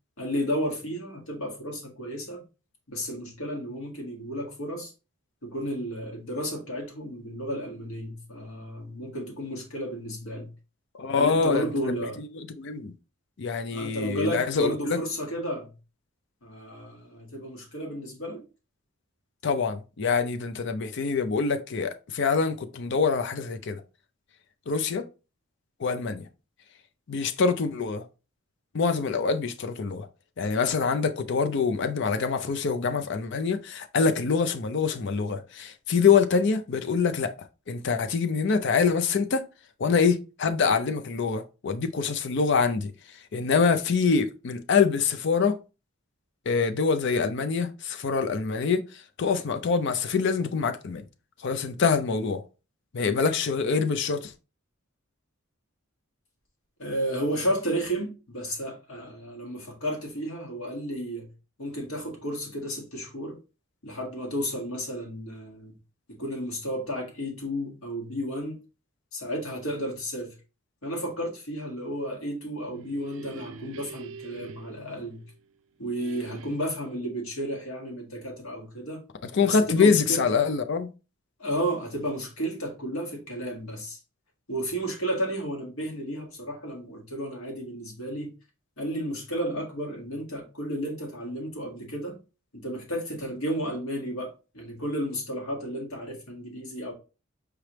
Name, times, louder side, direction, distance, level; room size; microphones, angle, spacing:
voice 1, 0.2-2.4 2.9-4.9 5.4-10.5 11.1-12.2 13.7-15.7 16.4-18.4 56.8-61.3 61.6-63.4 63.8-65.8 66.1-68.6 69.1-70.4 70.8-75.2 75.8-79.0 79.4-80.2 81.4-84.0 84.5-88.3 88.8-92.2 92.5-96.9, equal, 85° left, 1.8 m, -32 dB
voice 2, 10.9-12.9 13.4-15.0 19.4-23.8 24.7-25.1 25.8-26.3 27.1-28.0 28.7-30.1 30.4-37.3 37.7-39.4 39.8-42.9 43.3-45.6 46.5-51.0 51.4-52.4 52.9-54.3 79.3-80.9, left 5 dB, 60° left, 0.5 m, -25 dB
sound 1, 72.5-75.5 76.0-76.9, right 6 dB, 65° right, 0.4 m, -45 dB
4.8 x 3.3 x 3.0 m
head